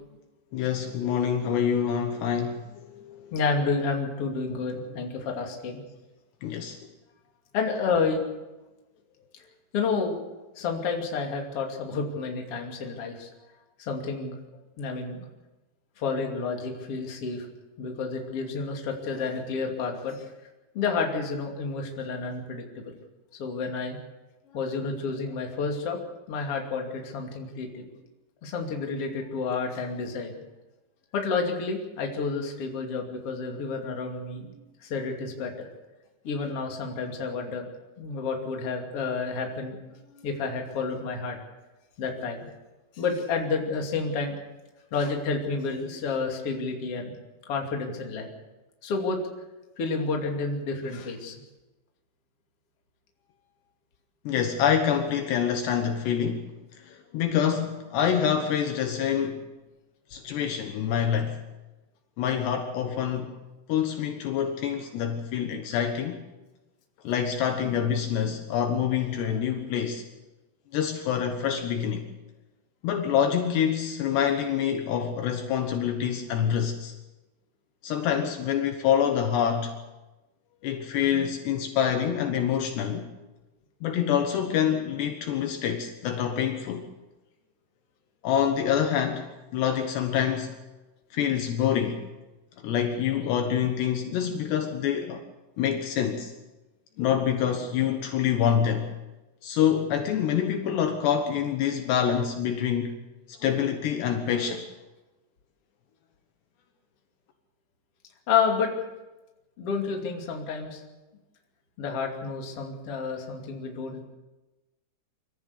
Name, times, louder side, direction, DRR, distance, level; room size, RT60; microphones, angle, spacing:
voice 1, 0.5-3.3 6.4-6.8 54.3-56.5 56.9-59.4 60.1-61.4 62.2-63.3 63.7-66.3 67.0-70.0 70.7-72.0 72.8-76.9 77.8-79.8 80.6-83.0 83.8-86.8 88.2-90.5 91.1-92.0 92.6-95.2 95.6-96.3 97.0-98.9 99.4-102.9 103.3-104.6, left 8 dB, 70° left, 6 dB, 3.2 m, -26 dB
voice 2, 3.3-5.8 7.5-8.2 9.7-10.2 10.6-13.3 13.8-14.3 14.8-15.2 16.0-17.5 17.8-20.2 20.7-22.9 23.4-24.0 24.5-26.0 26.3-27.8 28.4-30.3 31.1-35.7 36.2-37.6 38.0-41.4 42.0-42.4 42.9-44.4 44.9-47.1 47.5-48.3 48.8-49.2 49.8-51.3 69.1-69.4 108.3-108.7 109.6-110.8 111.8-114.0, left 4 dB, 35° left, 2 dB, 2.9 m, -30 dB
25.0 x 14.0 x 8.2 m, 1.1 s
omnidirectional pair, 5.4 m